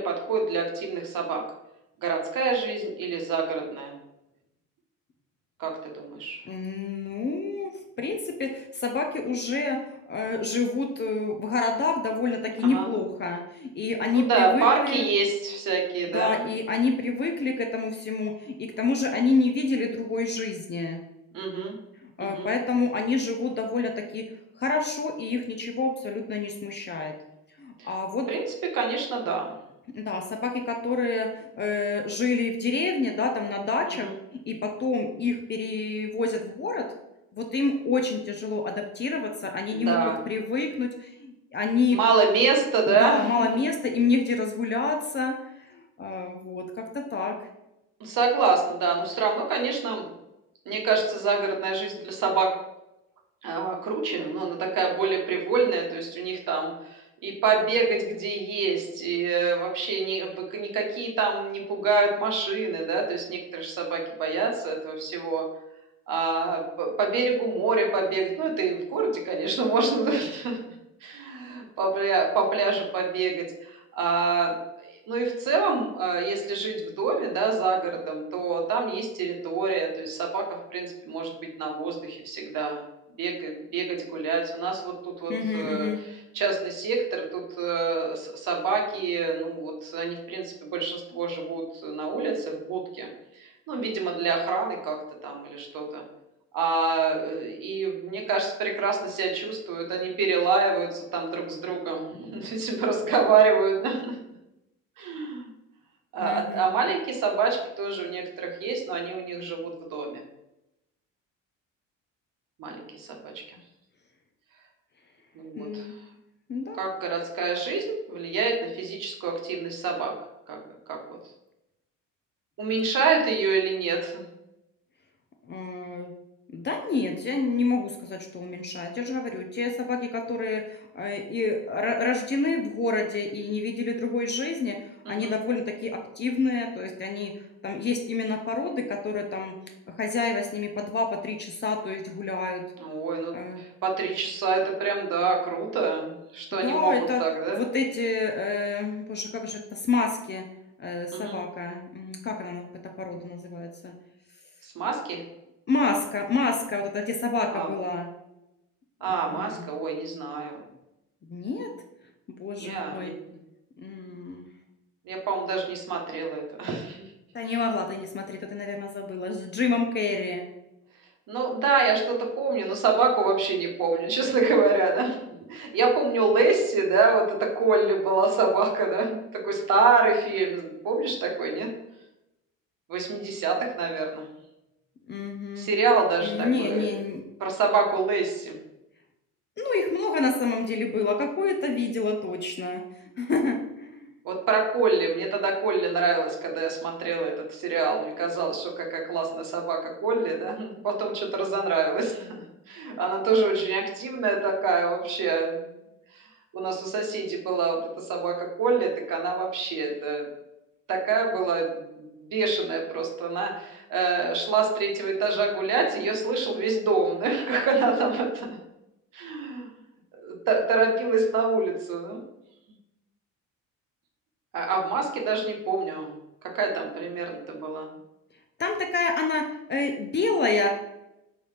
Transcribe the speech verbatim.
подходит для активных собак? Городская жизнь или загородная? Как ты думаешь? М, ну, в принципе, собаки уже, э, живут, э, в городах довольно-таки Ага. неплохо. И Ну они да, парки привыкли есть всякие, да, да? и они привыкли к этому всему, и к тому же они не видели другой жизни. Мгм. Э, Мгм. поэтому они живут довольно-таки хорошо, и их ничего абсолютно не смущает. А В вот принципе, конечно, да. да, собаки, которые, э, жили в деревне, да, там на дачах, Мгм. и потом их перевозят в город, вот им очень тяжело адаптироваться, они не могут Да. привыкнуть, они Мало места, да? да, мало места, им негде разгуляться. А, вот как-то так. Согласна, да. Но все равно, конечно, мне кажется, загородная жизнь для собак, а, круче, но она такая более привольная. То есть у них там и побегать где есть, и, э, вообще ни пк никакие там не пугают машины, да. То есть некоторые ж собаки боятся этого всего. А, по по берегу моря побегать. Ну, это и в городе, конечно, можно, да, по пля по пляжу побегать. А, ну и в целом, а, если жить в доме, да, за городом, то там есть территория, то есть собака, в принципе, может быть на воздухе всегда, бега бегать, гулять. У нас вот тут вот, Мгм, э, мгм. частный сектор, тут, э, с собаки, ну вот они, в принципе, большинство живут на улице в будке. Ну, видимо, для охраны как-то там или что-то. А, э, и, мне кажется, прекрасно себя чувствуют. Они перелаиваются там друг с другом, типа разговаривают, да. А, а а Мгм. маленькие собачки тоже у некоторых есть, но они у них живут в доме. Маленькие собачки. Вот. М, да. Как городская жизнь влияет на физическую активность собак? Как как вот? Уменьшает ее или нет? Э, да нет, я не могу сказать, что уменьшает. Я же говорю, те собаки, которые, э, и ро рождены в городе и не видели другой жизни, они Мгм. довольно-таки активные. То есть они там есть именно породы, которые там хозяева с ними по два, по три часа, то есть гуляют. Ой, ну Э, по три часа- это прям, да, круто, что они да, могут это так, да? вот эти, э, боже, как же это, смазки, э, Мгм. собака, м, как она, на эта порода называется? Смазки? Маска, Маска, вот эта, где собака А, была. а, М, маска? Ой, не знаю. нет? Боже, Неа, я какой, м. я, по-моему, даже не смотрела это. Да не могла ты не смотреть, то ты, наверно, забыла. С Джимом Керри. Ну да, я что-то помню, но собаку вообще не помню, честно говоря, да. Я помню Лесси, да, вот это Колли была собака, да. Такой старый фильм. Помнишь такой, нет? восьмидесятых, наверно. Мгм. Сериал даже Не такой, не э, н про собаку Лесси. ну, их много на самом деле было. Какое-то видела точно. Вот про Колли. Мне тогда Колли нравилась, когда я смотрела этот сериал. Мне казалось, что какая классная собака Колли, да. Потом чё-то разонравилась. Она тоже очень активная такая вообще. У нас у соседей была вот эта собака Колли, так она вообще, это такая была бешеная просто. Она, э, шла с третьего этажа гулять, ее слышал весь дом, да, как она там это, э, то торопилась на улицу, да. А а в "Маске" даже не помню, какая там примерно-то была. Там такая она, э, белая.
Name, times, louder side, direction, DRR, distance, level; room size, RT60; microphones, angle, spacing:
voice 1, 0.0-1.4 2.0-3.9 5.6-6.4 12.6-12.9 14.1-16.5 21.3-21.8 22.2-22.5 27.8-27.9 28.3-28.5 28.7-29.5 33.9-34.1 39.7-40.2 41.9-43.4 48.0-50.0 50.7-52.5 53.4-65.4 66.1-70.7 71.0-73.4 73.9-81.3 81.6-82.8 83.2-93.1 93.4-95.0 95.2-96.0 96.5-104.2 105.0-105.5 106.1-110.2 112.6-113.3 115.3-115.9 116.8-120.1 120.5-120.6 120.9-121.2 122.6-124.2 135.0-135.4 142.8-147.6 151.1-151.4 154.6-155.2 157.5-157.7 159.0-160.6 162.6-163.1 165.1-167.0 167.5-167.6 171.3-175.2 175.5-179.2 179.4-181.7 182.9-184.2 185.6-187.0 187.4-188.6 194.2-205.7 206.5-210.3 210.9-212.1 212.3-218.5 219.1-219.7 220.2-222.2 224.5-226.1 226.5-227.9, right 4 dB, 55° right, 1 dB, 1.0 m, -26 dB
voice 2, 6.5-7.7 8.0-15.1 16.1-21.0 22.2-24.2 24.6-27.1 27.6-28.3 29.9-34.1 34.5-36.8 37.3-40.0 40.3-42.0 42.9-45.3 45.7-46.6 46.9-47.3 85.3-86.0 106.2-106.7 115.6-115.9 116.5-116.8 125.5-126.1 126.5-130.6 130.9-134.8 135.1-137.3 137.6-139.5 140.0-142.6 143.3-143.6 146.5-147.2 147.5-150.4 150.8-152.7 153.0-153.9 155.7-158.1 159.0-159.7 161.3-161.7 162.3-163.1 163.8-164.5 167.3-170.4 185.1-185.7 186.2-187.2 189.6-192.8 193.2-194.1 228.6-230.7, left 4 dB, 25° left, 4 dB, 0.5 m, -28 dB
3.9 x 2.5 x 3.2 m, 0.86 s
hypercardioid pair, 60°, 41 cm